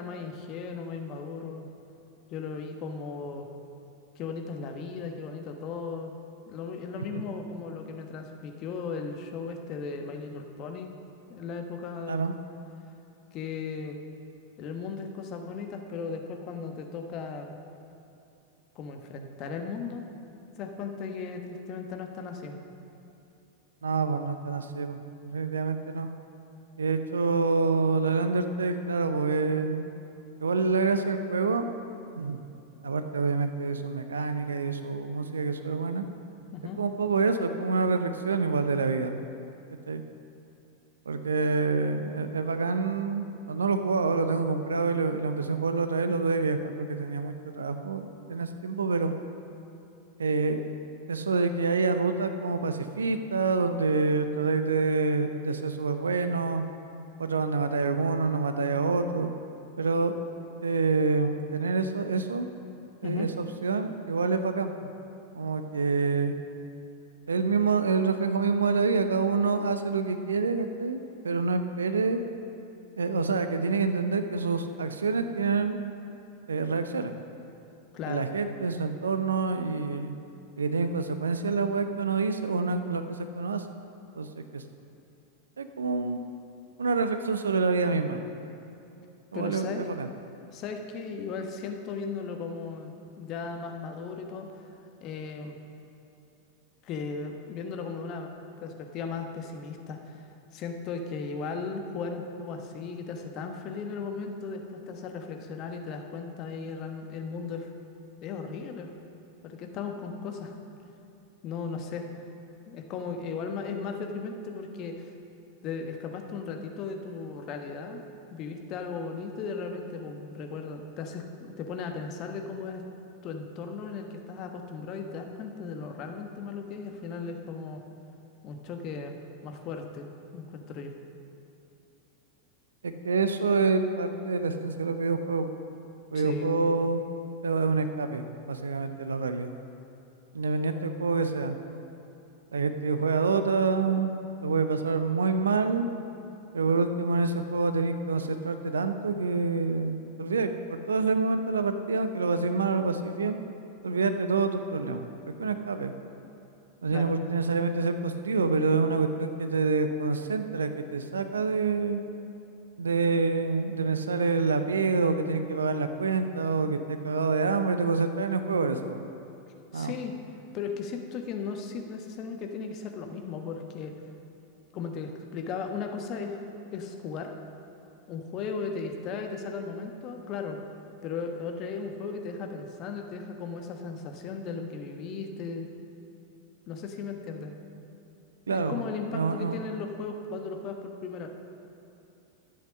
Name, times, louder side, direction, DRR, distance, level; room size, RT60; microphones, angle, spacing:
voice 1, 0.0-1.6 2.3-3.5 4.2-6.1 6.5-10.9 11.3-12.2 13.3-14.0 14.6-17.6 18.7-20.0 20.6-22.6 36.5-36.8 63.0-63.3 77.9-78.3 89.3-89.8 90.5-94.6 95.0-95.6 96.8-98.3 98.6-100.2 100.5-107.7 108.2-108.9 109.4-110.5 111.4-112.1 112.7-115.1 115.6-118.0 118.3-122.8 123.2-127.8 128.4-129.2 129.4-131.0 136.1-136.5 156.9-157.2 169.7-170.2 170.5-173.9 174.7-176.4 176.7-177.4 178.1-180.6 181.0-185.7 186.7-187.5 188.5-191.3, left 5 dB, 35° left, 4 dB, 1.2 m, -36 dB
voice 2, 23.8-26.1 26.8-29.9 30.4-31.7 32.1-32.4 32.8-36.0 36.8-39.1 39.9-40.0 41.1-49.2 50.2-50.6 51.1-56.6 57.2-59.3 59.8-60.1 60.6-62.5 63.0-64.9 65.3-66.3 67.3-72.2 73.0-75.8 76.5-77.1 78.1-80.1 80.6-83.6 84.2-84.6 85.6-86.2 86.8-88.2 89.3-90.1 132.8-135.5 136.1-137.0 137.4-139.5 140.3-141.6 142.5-144.1 144.4-145.9 146.5-153.4 153.8-155.9 156.8-162.0 162.8-169.1 169.7-169.9 188.5-188.8 189.1-189.6, right 4 dB, 70° right, 9 dB, 0.6 m, -27 dB
11.5 x 7.9 x 6.3 m, 2.8 s
figure-of-eight pair, 90°, 0 cm